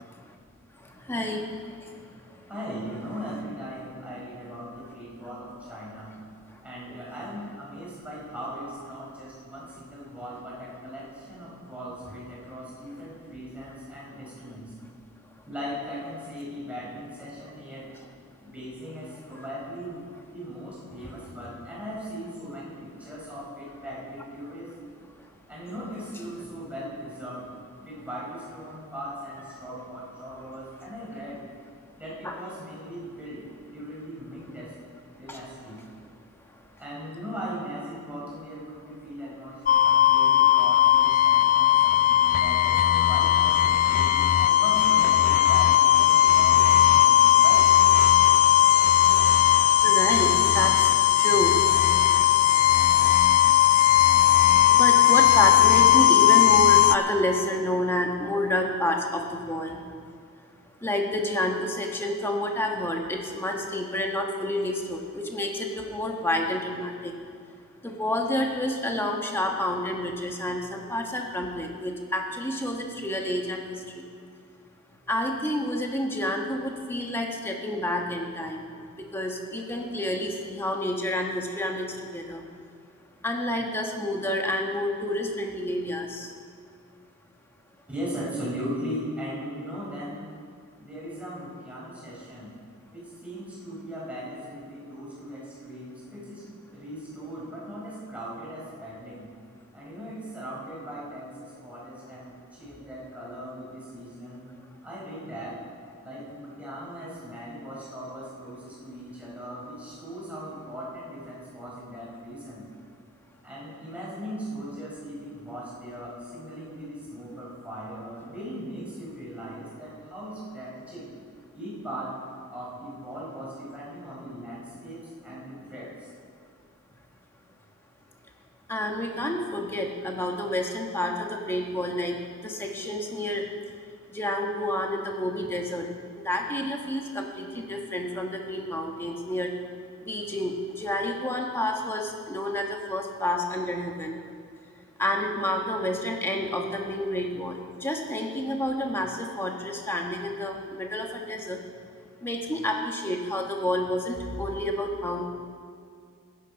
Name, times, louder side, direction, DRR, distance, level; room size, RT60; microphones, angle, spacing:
voice 1, 0.8-2.5 6.5-6.6 25.2-25.3 32.2-32.4 35.3-35.4 36.4-36.6 48.0-59.8 60.8-67.1 67.8-74.0 75.1-82.5 83.2-86.3 128.7-133.5 134.1-135.9 136.1-139.5 140.0-144.2 145.0-151.6 152.2-155.3, left 1 dB, 10° left, 1 dB, 1.2 m, -30 dB
voice 2, 2.5-6.1 6.6-14.7 15.5-17.9 18.4-20.0 20.3-24.7 25.5-27.4 27.8-31.4 32.0-33.5 33.7-34.7 35.1-35.8 36.8-47.6 87.9-90.3 90.8-92.5 92.9-96.4 96.7-99.3 99.7-104.5 104.8-105.6 106.0-112.6 113.4-121.1 121.5-122.1 122.5-126.1, equal, 5° right, -7 dB, 4.5 m, -39 dB
sound 1, 39.7-57.0, left 12 dB, 35° left, 0.4 m, -18 dB
15.5 x 11.0 x 5.3 m, 2.2 s
head